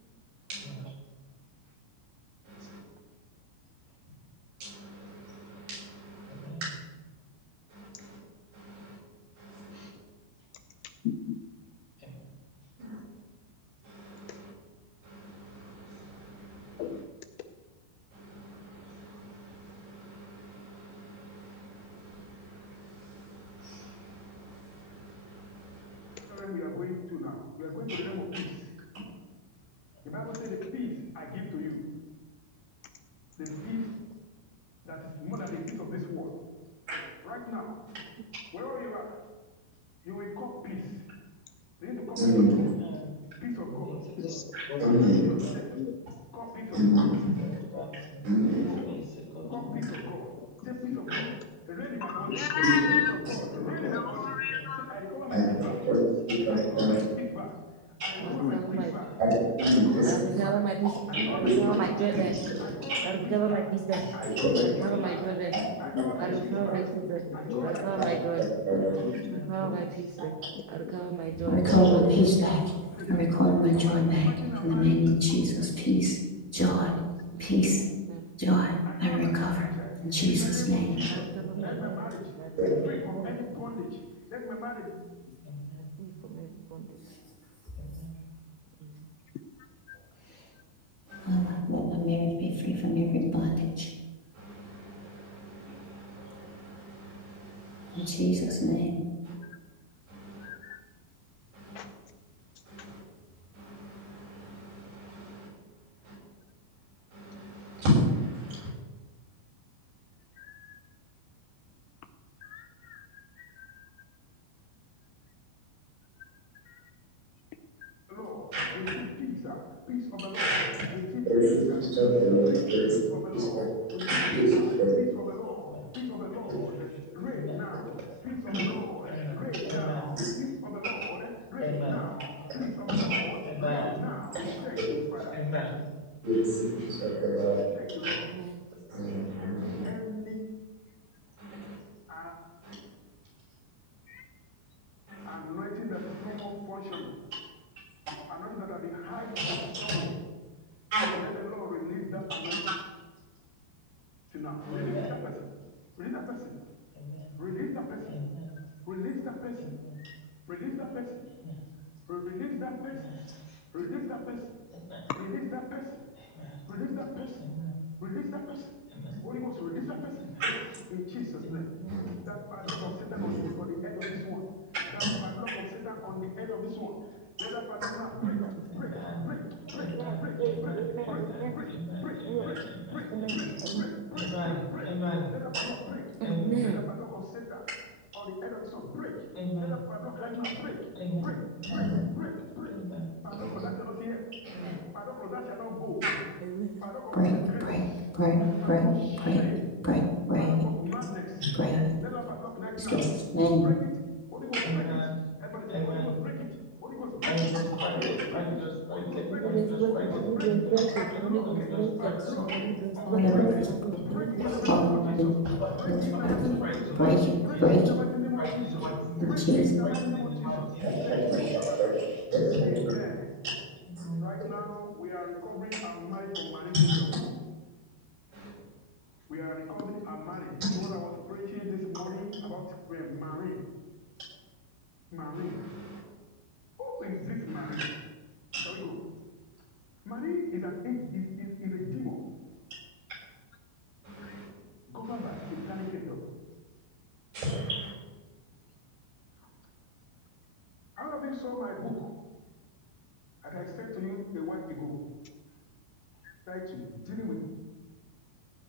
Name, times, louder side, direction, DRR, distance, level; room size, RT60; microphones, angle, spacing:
voice 1, 0.5-0.8 6.3-6.7 9.7-9.9 12.0-12.1 29.9-30.0 42.5-43.1 43.9-44.0 44.3-44.4 44.9-45.0 45.4-45.6 46.7-47.1 47.4-48.3 48.6-49.9 52.1-52.2 52.5-52.6 54.5-54.7 55.3-55.6 56.4-56.8 58.2-59.1 60.0-61.4 62.1-62.8 63.1-63.6 64.6-65.4 65.9-66.7 67.2-67.8 68.7-69.0 69.3-69.9 70.4-70.5 71.0-71.2 71.5-71.7 73.1-73.2 74.1-74.8 81.4-81.7 82.7-83.0 85.4-85.9 87.7-88.1 90.1-90.5 106.0-106.2 122.3-122.4 123.0-123.3 125.6-125.8 126.4-126.8 127.3-127.7 128.2-128.6 129.1-130.2 131.6-132.1 133.4-134.0 135.3-135.8 138.0-138.1 154.7-155.3 156.9-157.4 158.1-158.5 159.6-160.0 161.4-161.6 162.9-163.6 164.7-165.0 166.2-166.7 167.4-167.7 168.9-169.2 170.2-170.4 171.4-171.6 172.6-172.9 178.7-179.3 179.7-183.5 184.1-185.3 186.2-186.6 189.3-189.8 190.9-191.4 191.7-192.1 192.7-193.1 204.6-205.1 205.7-206.1 207.3-211.0 211.4-212.3 212.9-213.5 214.4-215.8 216.1-217.8 218.4-221.5 222.3-222.5 222.7-223.2 223.8-224.3 228.3-228.6, equal, 30° left, -5 dB, 4.4 m, -37 dB
voice 2, 2.5-2.8 4.6-6.5 7.7-8.2 8.5-9.0 9.4-9.9 12.8-13.0 13.8-14.5 15.0-17.0 18.1-26.4 27.9-28.0 36.9-37.0 42.2-42.5 44.5-45.2 46.7-47.0 48.2-48.8 51.1-51.2 52.6-52.7 53.3-53.4 55.3-56.0 56.3-56.9 58.0-58.1 59.2-60.2 61.1-61.5 62.9-63.0 64.2-64.5 65.5-65.6 67.7-67.8 68.7-69.0 71.7-72.0 81.0-81.1 82.6-82.7 91.1-91.3 94.3-98.1 99.3-99.4 100.1-100.5 101.5-101.9 102.7-103.0 103.5-105.5 106.0-106.1 107.1-108.7 118.5-118.7 120.3-120.7 121.3-121.6 121.9-122.9 123.3-123.6 124.1-124.9 132.9-133.2 134.3-134.6 136.2-137.6 138.0-138.1 138.9-139.9 141.4-141.8 142.6-142.7 145.1-145.3 149.2-149.9 150.9-151.1 154.6-154.8 170.4-170.5 171.9-172.0 173.1-173.4 175.0-175.1 177.4-177.5 191.6-192.0 193.4-193.5 194.5-194.8 196.0-196.1 198.4-198.5 213.2-213.3 220.8-222.7 224.0-224.1 226.7-227.0 228.3-228.5 235.7-236.0 238.5-238.6 244.0-244.5 245.1-245.7 247.3-247.9, right 1 dB, 60° right, -4 dB, 8.3 m, -30 dB
voice 3, 11.0-11.4 16.8-17.0 44.2-44.4 44.7-44.9 45.2-45.3 45.8-46.0 48.8-49.0 49.5-49.9 51.2-51.3 52.1-53.1 53.6-54.9 56.8-57.0 58.3-58.8 60.0-60.1 64.5-65.0 65.9-66.4 67.5-67.7 68.7-69.8 70.8-70.9 100.4-100.8 101.8-101.9 110.4-110.8 112.4-113.1 113.4-113.7 117.8-117.9 144.1-144.3 160.0-160.1 165.1-165.2, left 10 dB, 85° left, 8 dB, 2.7 m, -33 dB
voice 4, 26.3-28.7 30.1-31.8 33.4-33.9 34.9-36.3 37.2-37.8 38.5-39.2 40.0-41.0 41.8-42.7 43.4-44.0 44.8-45.8 46.3-47.0 48.7-48.9 49.5-50.3 50.6-51.3 51.7-52.5 52.9-54.4 54.8-55.8 56.5-57.5 58.0-59.1 59.6-60.6 61.1-62.1 62.6-63.7 64.1-65.3 65.8-66.9 67.3-68.3 72.9-73.1 73.5-75.1 78.9-79.9 80.2-81.3 81.6-84.0 84.3-85.0 118.1-121.8 122.5-122.6 123.1-124.6 125.0-135.4 137.7-138.3 139.8-140.4 142.1-142.3 145.3-147.1 148.3-150.1 151.1-152.6 154.3-155.3 156.0-156.5 157.4-158.2 158.9-159.8 160.5-161.2 162.1-163.1 163.7-164.5 165.2-166.0 166.7-167.5 168.0-168.7 169.2-170.3 170.9-171.7 172.2-174.4 174.9-178.4 178.7-178.9 179.2-179.4 179.7-179.9 180.1-180.3 180.6-180.8 181.1-181.2 181.5-181.7 182.0-182.2 182.4-182.6 182.9-183.5 183.7-184.9 185.3-186.2 186.6-187.7 188.2-189.1 189.6-190.9 191.2-191.4 191.7-192.9 193.2-194.2 194.9-196.1 196.8-198.1 198.7-199.7 200.4-201.4 202.0-203.1 203.6-203.9 204.3-205.0 205.4-206.5 206.8-207.3 207.9-208.4 208.9-209.6 209.9-210.5 211.0-211.7 212.0-212.7 213.0-217.0 217.4-218.8 219.2-220.7 221.0-221.9 222.6-223.3 224.2-227.1 229.3-233.7 235.1-235.6 236.8-237.9 238.6-239.0 240.1-242.2 244.9-246.2 251.0-252.1 253.4-255.0 256.5-257.4, left 3 dB, 65° left, -2 dB, 5.1 m, -37 dB
voice 5, 58.2-58.9 60.0-61.0 61.3-62.4 63.0-64.0 64.6-65.6 66.2-67.3 67.6-68.5 69.3-70.4 70.7-71.8 76.6-78.3 81.1-82.1 82.4-83.4 86.0-87.2 88.8-89.1 138.2-138.6 139.0-139.2 170.2-170.3 171.8-172.0 173.1-173.3 178.2-178.5 179.8-181.6 182.3-182.5 183.1-183.9 186.2-186.8 193.3-193.9 196.4-196.8 209.3-212.1 212.5-214.4, right 8 dB, 75° right, 4 dB, 2.3 m, -33 dB
voice 6, 71.5-72.6 73.1-74.3 74.6-76.2 76.5-76.9 77.4-77.8 78.4-79.7 80.0-80.9 91.2-93.9 97.9-98.9 197.1-197.3 197.6-197.8 198.1-198.4 198.6-198.9 199.2-199.4 199.8-200.0 200.3-200.6 201.5-201.8 202.8-203.0 203.3-203.6 213.1-213.3 213.9-214.0 214.7-215.3 215.9-216.5 217.0-217.2 217.6-217.8 219.2-219.6, left 1 dB, 5° left, -4 dB, 2.9 m, -25 dB
17.0 x 5.7 x 9.5 m, 1.2 s
omnidirectional pair, 5.3 m